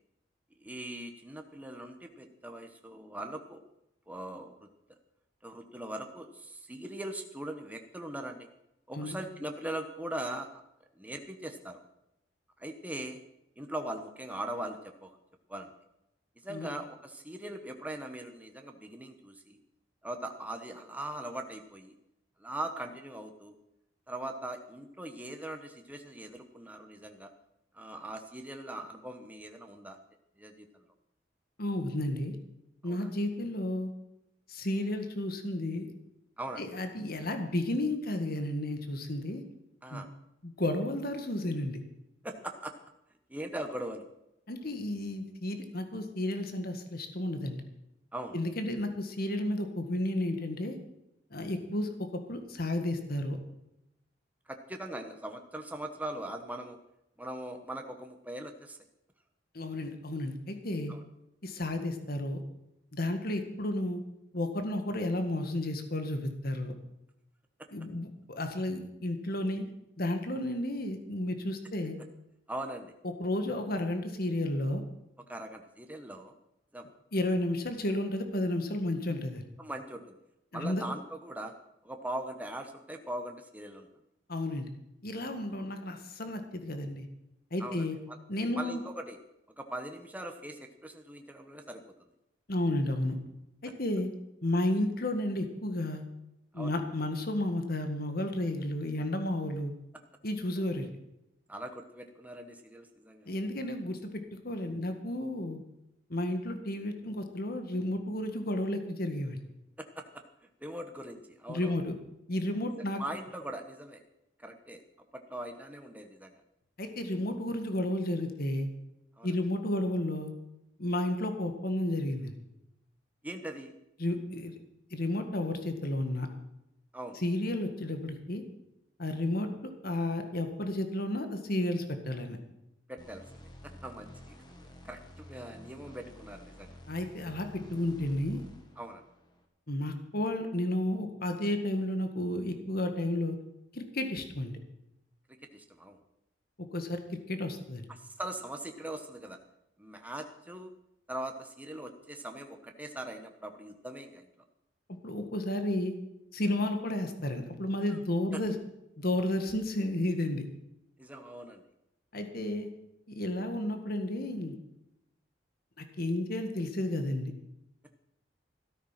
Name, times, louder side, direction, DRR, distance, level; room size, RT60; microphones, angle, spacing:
voice 1, 0.6-3.6 4.1-4.7 5.4-8.5 8.9-10.6 11.0-11.8 12.6-13.2 13.6-15.1 15.5-15.7 16.4-19.6 20.0-21.9 22.4-23.6 24.1-27.3 27.7-30.0 30.4-30.8 32.8-33.1 36.4-36.6 39.8-40.1 42.2-42.7 43.3-44.1 48.1-48.4 54.5-56.8 57.2-58.8 60.9-61.0 67.6-67.7 72.5-72.9 75.3-76.3 76.7-76.9 79.6-80.2 80.5-81.5 81.8-83.9 87.6-88.2 88.5-89.2 89.6-91.8 93.6-93.7 96.5-96.8 101.5-103.3 109.8-110.2 110.6-111.8 112.6-112.7 113.0-114.0 114.4-114.8 115.1-116.4 119.2-119.4 123.2-123.7 126.9-127.2 129.1-129.2 132.9-134.4 134.8-136.8 138.8-139.0 145.3-146.0 147.9-149.4 149.8-150.7 151.1-154.3 157.9-158.0 158.3-158.4 161.0-161.6, right 1 dB, 10° right, 4 dB, 1.1 m, -41 dB
voice 2, 31.6-32.3 32.8-33.9 34.5-35.9 36.6-39.4 39.9-40.0 40.4-41.8 44.5-47.6 48.3-50.8 51.3-53.4 59.6-60.9 61.4-62.4 62.9-64.0 64.3-66.7 67.7-69.6 70.0-72.0 73.2-74.8 77.1-79.4 80.5-80.9 84.3-84.7 85.0-87.0 87.5-88.0 88.3-88.8 92.5-93.2 93.6-94.1 94.4-96.0 96.5-99.7 100.2-100.9 103.3-104.1 104.4-105.6 106.1-109.4 111.5-112.0 112.3-113.0 116.8-118.7 119.2-120.3 120.8-122.3 124.0-124.5 124.9-126.3 127.2-128.4 129.0-132.4 136.9-138.4 139.7-143.4 143.7-144.5 146.7-147.9 155.0-155.9 156.3-158.5 159.0-160.5 162.1-162.7 163.2-164.6 165.8-167.3, left 1 dB, 55° left, 7 dB, 1.8 m, -32 dB
sound 1, 133.0-139.4, left 1 dB, 25° left, 1.8 m, -51 dB
13.5 x 13.0 x 5.8 m, 0.85 s
head